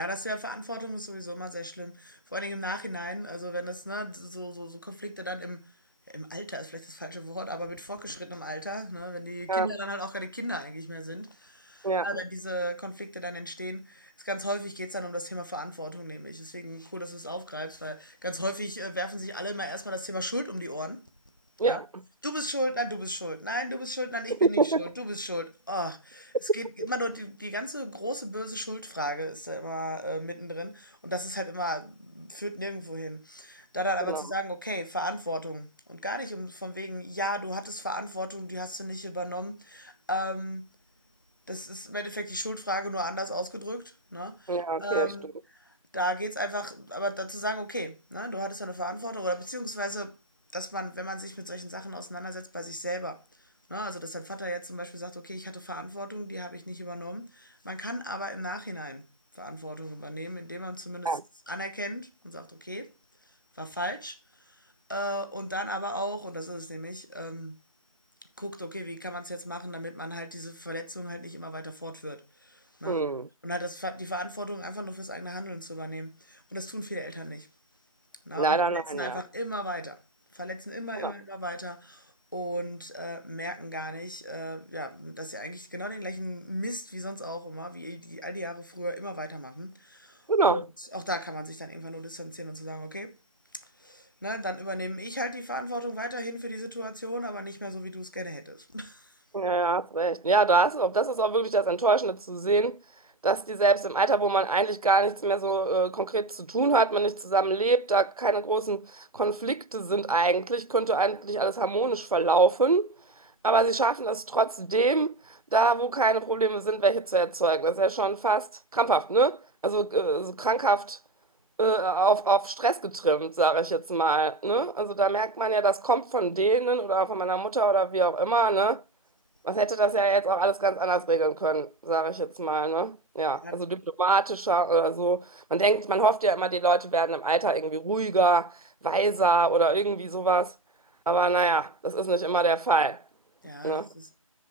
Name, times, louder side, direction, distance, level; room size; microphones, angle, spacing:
voice 1, 0.0-5.7 6.1-21.0 21.6-21.8 22.2-40.7 41.5-45.3 45.6-50.1 50.5-53.2 53.7-59.0 59.3-61.2 61.5-62.9 63.6-64.2 64.9-67.6 68.4-73.0 73.4-77.5 78.3-80.0 80.3-82.1 82.3-93.1 93.8-99.1 133.3-133.6 143.4-144.1, equal, 35° left, 0.9 m, -35 dB
voice 2, 24.4-24.8 34.1-34.2 44.5-45.1 61.0-61.2 72.9-73.3 78.4-79.2 81.0-81.1 90.3-90.6 99.3-102.8 103.2-112.9 113.4-115.1 115.5-119.4 119.6-121.0 121.6-128.8 129.4-138.5 138.8-140.5 141.1-143.0 143.6-143.9, right 3 dB, 85° right, 0.5 m, -25 dB
8.3 x 6.6 x 4.6 m
figure-of-eight pair, 170°, 18 cm